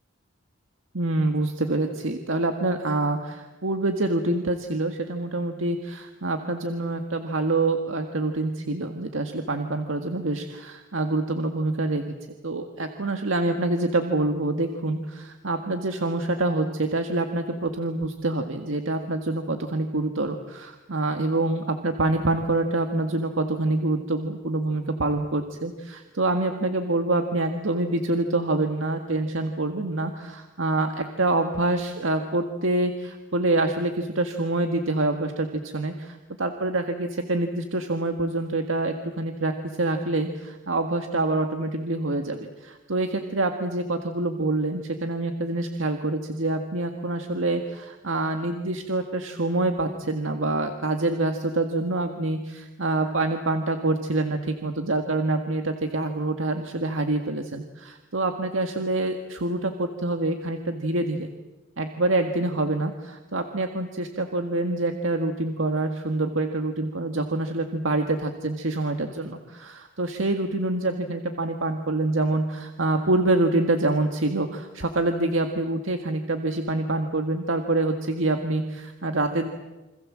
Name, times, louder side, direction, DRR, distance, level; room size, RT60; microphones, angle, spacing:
voice 1, 0.9-12.0 12.4-39.5 39.8-61.3 61.8-79.5, right 2 dB, 90° right, 5 dB, 1.8 m, -26 dB
29.0 x 25.5 x 7.5 m, 1.1 s
head